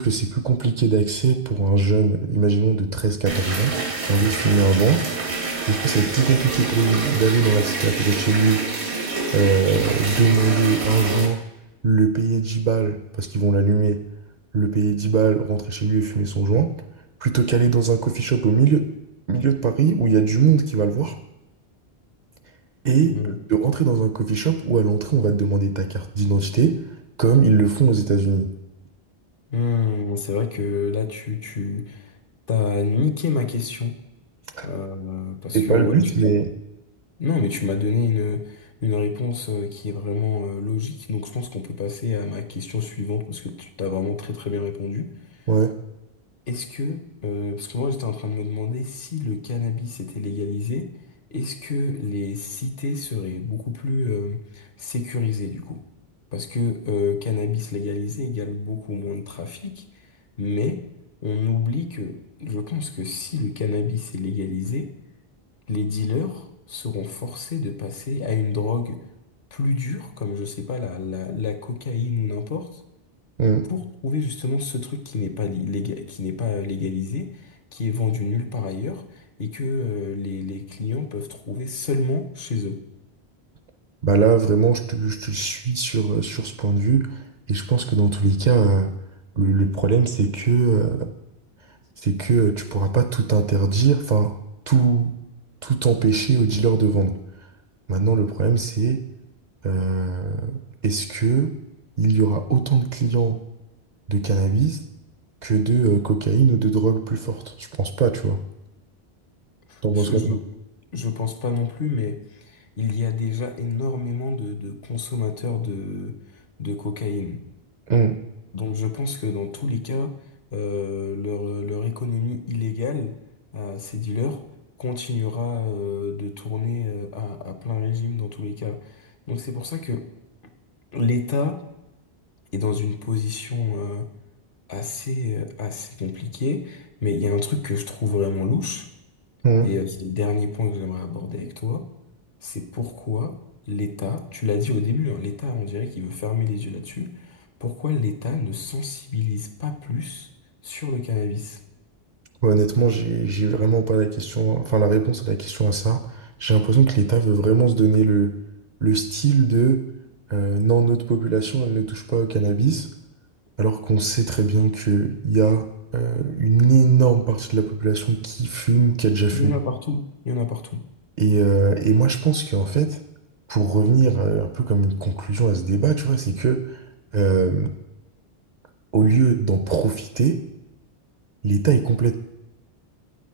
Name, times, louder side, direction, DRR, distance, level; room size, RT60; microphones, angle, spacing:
voice 1, 0.0-3.7 4.0-5.1 5.7-8.7 9.3-11.4 11.8-14.1 14.5-16.7 17.2-18.9 19.3-21.2 22.8-23.2 23.5-26.8 27.2-28.5 34.5-34.7 35.5-36.5 45.5-45.7 73.4-73.7 84.0-87.2 87.5-88.9 89.4-91.1 92.0-94.4 94.7-95.2 95.6-97.2 97.9-99.0 99.6-101.6 102.0-103.4 104.1-104.8 105.4-108.4 109.8-110.4 117.9-118.2 139.4-139.7 152.4-158.4 158.8-159.9 160.3-162.9 163.6-169.5 171.2-173.0 173.5-176.8 177.1-177.8 178.9-180.4 181.4-182.2, right 5 dB, 55° right, 8 dB, 0.6 m, -20 dB
sound 1, 3.3-11.3, right 3 dB, 90° right, 1.7 m, -27 dB
voice 2, 23.0-23.4 29.5-32.1 32.5-34.0 34.6-36.4 37.2-45.1 46.5-50.9 51.3-55.9 56.3-59.8 60.4-60.8 61.2-64.9 65.7-69.0 69.5-72.8 73.7-82.8 109.7-110.4 110.9-116.1 116.6-117.4 118.5-120.2 120.5-123.1 123.5-124.4 124.8-130.1 130.9-131.6 132.5-134.1 134.7-138.9 139.6-141.9 142.4-143.4 143.7-150.3 150.6-151.6 169.3-170.8, left 4 dB, 60° left, 8 dB, 0.9 m, -27 dB
9.1 x 6.4 x 4.6 m, 0.97 s
omnidirectional pair, 1.1 m